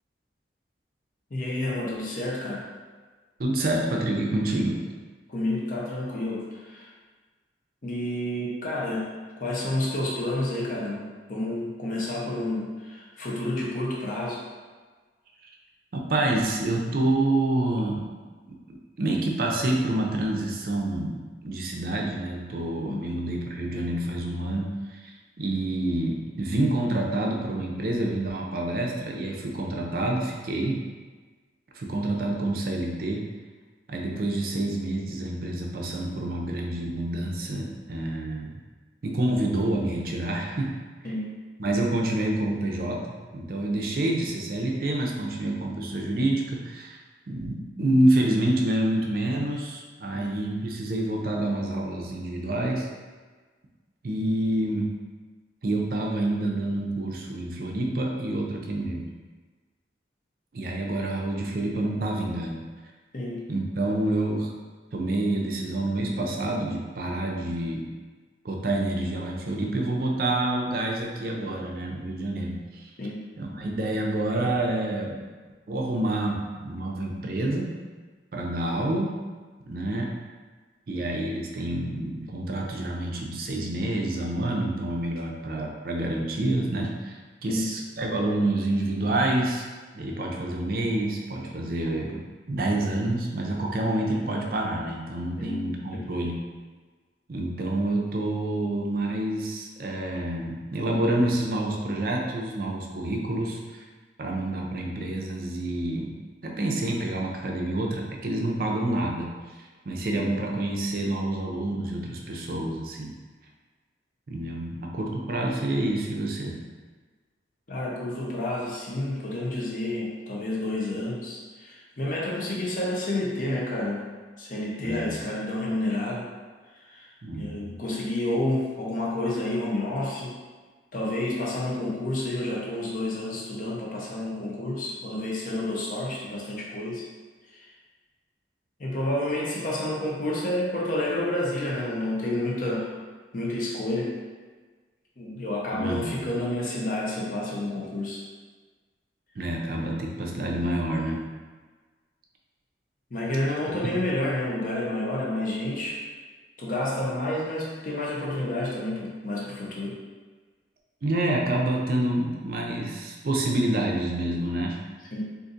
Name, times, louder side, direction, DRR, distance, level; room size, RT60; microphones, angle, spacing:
voice 1, 1.3-2.6 5.3-6.9 7.8-14.4 22.8-23.0 41.0-41.2 50.1-50.2 63.1-63.4 73.0-73.2 87.5-87.7 95.4-96.0 109.9-110.1 117.7-124.0 124.4-126.3 126.7-130.3 130.9-137.0 137.5-137.7 138.8-142.9 143.3-144.1 145.2-148.3 153.1-156.0 156.6-160.0 165.1-165.2, left 1 dB, 45° left, -4 dB, 0.6 m, -30 dB
voice 2, 3.4-4.8 16.1-18.2 19.0-30.8 31.7-33.3 33.9-38.6 39.0-40.7 41.6-43.0 43.3-47.0 47.3-52.9 54.0-54.9 55.6-59.1 60.5-62.6 63.5-64.5 64.9-67.9 68.4-72.9 73.4-75.2 75.7-77.7 78.3-79.1 79.7-80.1 80.9-89.6 89.9-96.4 97.3-103.8 104.2-106.2 106.4-109.3 109.6-113.1 114.3-116.6 124.8-125.3 127.2-127.7 145.7-146.2 149.4-151.2 161.0-164.8, right 1 dB, 55° right, 0 dB, 0.4 m, -28 dB
3.9 x 2.5 x 2.5 m, 1.4 s
head